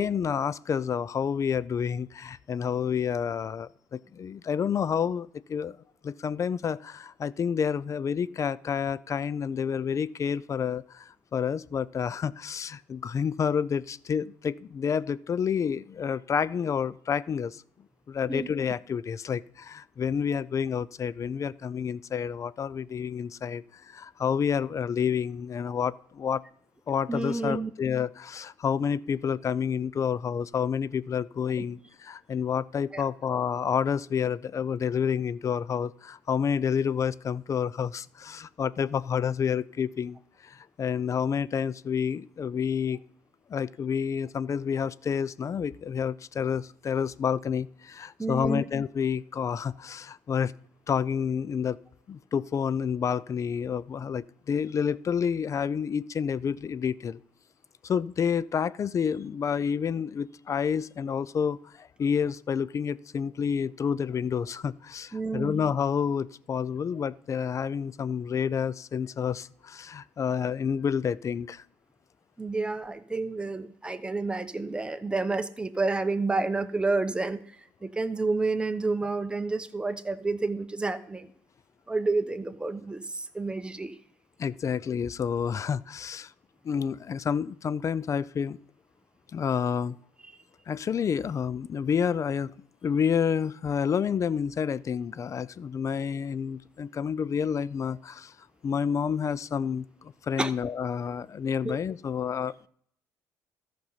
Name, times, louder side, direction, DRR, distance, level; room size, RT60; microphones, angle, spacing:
voice 1, 0.0-5.8 6.0-17.6 18.1-26.4 26.9-40.2 40.4-43.0 43.5-50.5 50.9-51.8 52.1-57.2 57.8-71.6 73.8-74.0 84.4-86.3 86.6-88.6 89.3-90.0 90.7-92.5 92.8-98.3 98.6-102.5, left 7 dB, 40° left, 20 dB, 0.4 m, -29 dB
voice 2, 27.1-27.7 32.9-33.0 48.2-48.6 65.1-65.6 72.4-77.4 77.8-81.3 81.9-83.9 100.4-100.5 101.6-101.8, right 3 dB, 10° right, 9 dB, 0.9 m, -29 dB
13.5 x 5.3 x 5.7 m, 0.63 s
supercardioid pair, 75°, 8 cm